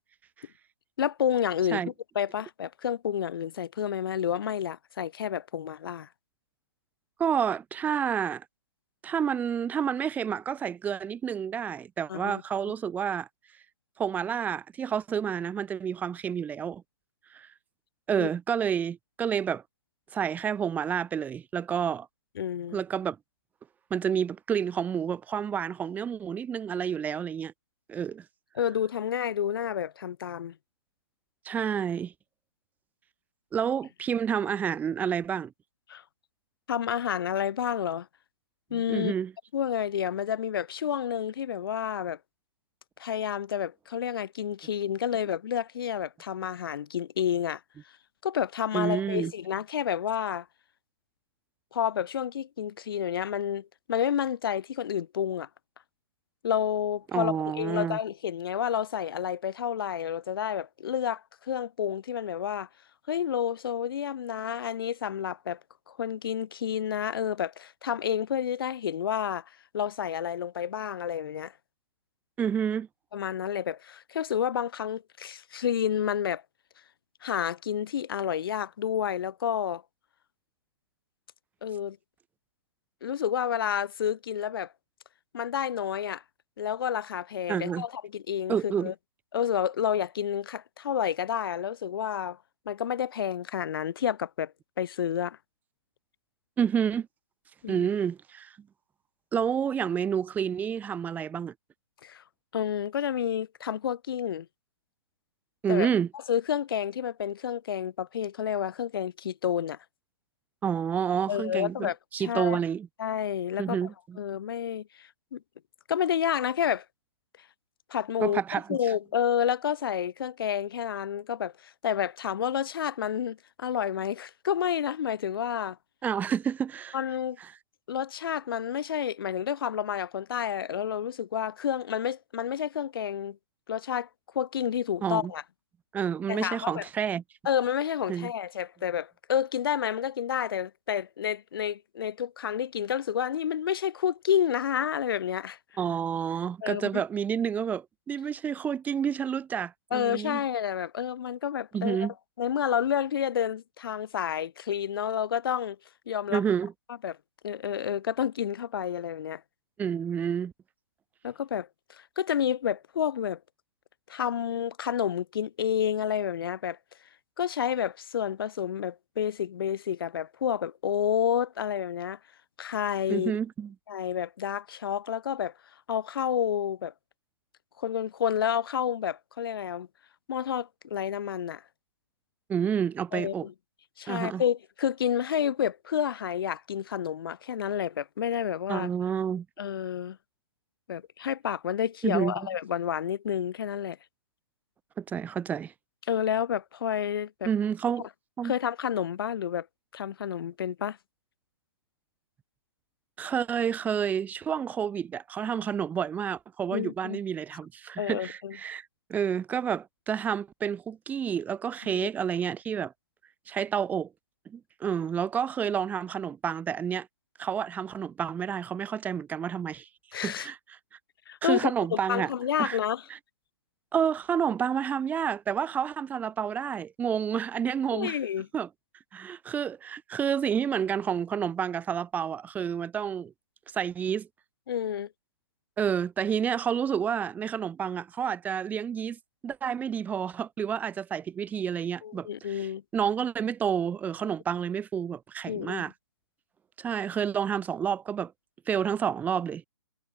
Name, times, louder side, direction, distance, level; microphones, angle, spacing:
voice 1, 1.0-1.8 2.1-6.1 12.1-12.4 18.2-18.3 22.4-22.8 28.5-30.5 35.9-36.0 36.7-38.1 38.7-39.1 39.5-42.2 43.0-47.6 48.2-50.5 51.7-55.5 56.4-62.7 63.1-65.6 65.9-69.4 69.7-71.5 73.1-76.4 77.2-79.8 81.6-82.0 83.0-84.7 85.3-86.2 86.6-88.9 89.3-92.4 92.6-94.5 94.8-95.4 97.6-97.9 102.0-102.2 102.5-104.5 105.7-105.9 106.3-109.8 111.3-112.6 113.0-113.8 114.2-115.4 115.9-116.8 117.9-118.4 118.7-125.8 126.9-127.4 127.9-133.4 133.7-134.1 134.3-135.4 136.3-136.8 137.4-145.6 146.6-147.0 149.9-155.8 156.1-156.4 157.0-157.2 157.4-159.4 161.2-163.4 164.1-166.8 167.4-172.2 172.6-173.3 173.9-175.5 175.9-176.9 177.8-179.9 180.3-181.6 183.1-183.5 184.0-188.9 189.6-190.2 190.9-194.0 196.1-197.5 198.4-199.7 199.9-201.0 206.7-207.2 208.0-208.6 211.8-212.1 220.1-220.5 221.3-223.0 227.9-228.5 234.7-235.1 242.0-242.8 245.5-245.9, left 9 dB, 55° left, 2.9 m, -30 dB
voice 2, 7.2-8.4 9.0-13.3 14.0-16.8 17.3-17.5 18.1-19.6 20.1-22.1 22.7-23.2 23.9-27.5 27.9-28.2 31.4-32.1 33.5-35.5 38.7-39.3 48.7-49.3 57.1-58.0 72.4-72.9 87.5-87.8 88.5-88.9 96.6-97.1 97.7-98.6 99.3-101.5 105.6-106.1 110.6-112.9 113.6-114.2 118.2-118.8 126.0-127.0 135.0-135.3 135.9-137.2 138.1-138.3 145.8-150.4 151.7-152.1 156.3-156.7 159.8-160.5 173.1-173.7 182.5-183.5 184.1-184.4 188.7-189.4 192.0-192.3 195.0-195.7 197.4-198.1 198.4-198.5 203.2-212.9 213.5-214.1 214.5-217.1 217.4-219.9 220.2-220.8 221.4-222.3 222.6-222.8 223.1-223.2 223.9-228.2 228.5-228.7 229.1-233.3 233.7-234.3 235.8-245.9 246.8-248.3 248.7-249.6, right 8 dB, 10° right, 3.0 m, -29 dB
hypercardioid pair, 150°, 14 cm